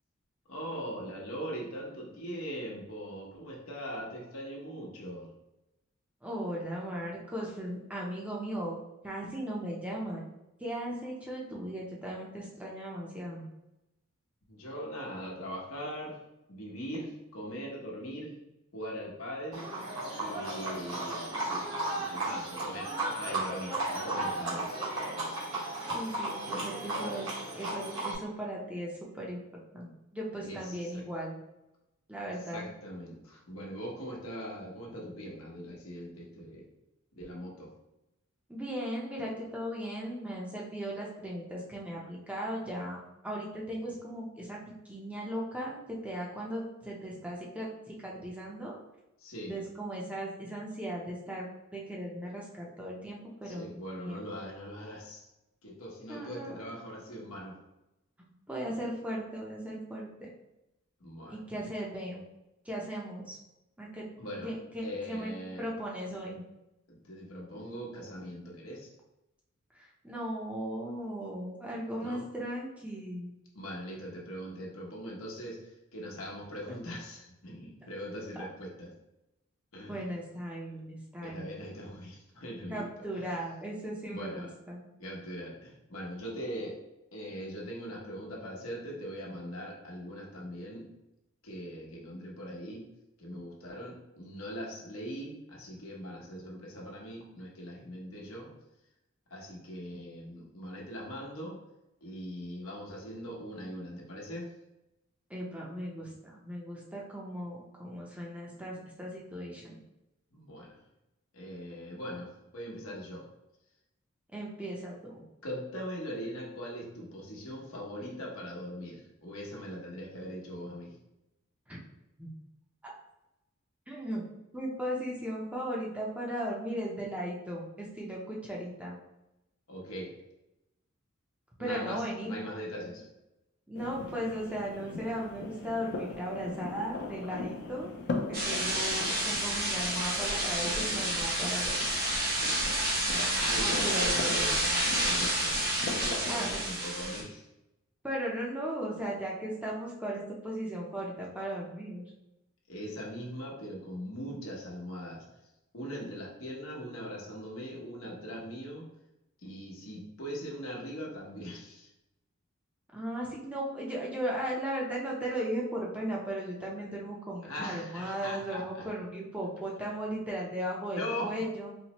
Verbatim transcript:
Hola Lore, tanto tiempo. ¿Cómo estás? Te extrañé mucho. Hola Marcos, pues, amigo mío, casi no me llama. ¿Qué has hecho de tu vida? Yo también te extraño demasiado. Yo nada, trabajar, vivir, comer, dormir, jugar al pádel y, y nada, y comer. Ah, y dormir. Eso no falla. Sí, sí, yo sé que eso, eso, eso para ti es súper importante. Yo pues también Exact- igual, la verdad. exactamente. Bueno, ¿y vos cómo está, cómo está tu pierna del accidente este de, de la moto? Bien, mira que todo bien, me han servido las cremitas que me he aplicado, ya ahorita tengo es como esa piquiña loca que te da cuando se te está cica- cicatrizando. Sí, Entonces, como esa, esa ansiedad de estar, de quererme rascar todo el tiempo, pero sí. Bueno, no bien. lo hagas, no lo hagas. Que todo, si no, No, todo este no, trabajo habrá sido en vano. voy a ser fuerte, voy a ser fuerte. ¿Y Bueno. qué hacer, ve? ¿Qué hacemos? ¿A ¿Qué, Bueno, qué, qué, qué me eh, propones hoy? te propongo casamiento, ¿querés? No, algo más ¿No? tranqui. Bueno, listo, te pregun- te propongo entonces que nos hagamos preguntas, preguntas y respuestas. Bueno, está bien, está Está bien, bien. ahí estamos bien. Bueno, listo. Capturada, eso sí me Bueno, gusta. capturar. Bueno, yo te, eh, yo tengo unas preguntas para hacerte, te voy a mandar algunas también que, que encontré por ahí que me gustaron. No las leí, así que van a ser sorpresa para mí, no es que las inventé yo. Así que, bueno, ahí te las mando y vamos haciendo una y una, ¿te parece? Epa, me gusta, me gusta cómo, cómo suena esta, esta situation. Bueno, eh, bueno, voy a empezar yo. Empieza tú. Contame, Lorena, ¿cuál es tu posición favorita para dormir? Uy, esa me la tendrías que haber hecho vos a mí. Mi posición favorita para dormir es de ladito, estilo cucharita. Ok, Pero nada no, más, no vení, hay más detalles. no, pues, o sea, no sé, a mí me gusta dormir abrazada, de ladito. Tengo, tengo mi almohada para la cabeza y mi almohada para los, para los, Me ah, parece un poco horrible. pero no, no, o sea, ya que estamos, ¿cuál es tu posición favorita para dormir? Esa misma, pero con muchas almohadas. Una entre las piernas, una abrazándome, una atrás mío y si puede ser una arriba también. Ah, sí, no, yo, yo ah, la verdad no te lo dije por pena, pero yo también duermo con muchas almohadas, duermo con un hipopótamo literal debajo del No. cuello.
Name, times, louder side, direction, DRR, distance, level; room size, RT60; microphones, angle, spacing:
voice 1, 0.5-5.3 14.4-16.2 16.5-18.4 18.7-19.7 20.1-21.7 21.9-24.7 30.4-31.0 32.5-36.6 37.1-37.7 49.2-49.6 53.4-55.3 55.6-57.6 61.0-61.4 64.2-64.5 64.8-65.7 66.9-68.9 71.9-72.3 73.5-78.9 79.7-80.1 81.2-82.9 83.2-83.3 84.0-84.5 85.0-86.8 87.1-90.9 91.4-92.9 93.2-98.5 99.3-101.6 102.0-104.5 110.3-110.8 111.3-113.3 115.4-121.0 129.7-130.2 131.6-133.1 143.1-147.5 152.7-155.3 155.7-158.9 159.4-161.9 167.4-168.9 171.0-171.4, equal, 80° left, -2 dB, 0.9 m, -41 dB
voice 2, 6.2-8.8 9.0-10.2 10.6-13.5 25.9-27.3 27.5-31.4 32.1-32.7 38.5-44.6 44.8-48.8 49.5-53.7 54.0-54.2 56.1-56.7 58.2-60.3 61.3-62.2 62.6-63.4 63.8-64.1 64.4-65.3 65.6-66.4 69.7-73.3 79.9-81.5 82.7-84.9 105.3-109.8 114.3-115.2 121.7-121.8 122.2-122.3 123.9-124.2 124.5-129.0 131.6-132.3 133.7-137.9 138.3-141.9 143.6-144.5 146.2-146.6 148.0-152.0 162.9-171.7, right 1 dB, 5° right, -3 dB, 0.5 m, -37 dB
Livestock farm animals working animals, 19.5-28.1, right 2 dB, 70° right, 1.3 m, -34 dB
sound 1, 133.7-146.3, left 3 dB, 55° left, 0.4 m, -40 dB
sound 2, 138.3-147.2, right 1 dB, 45° right, 1.0 m, -29 dB
4.2 x 2.0 x 2.9 m, 0.91 s
head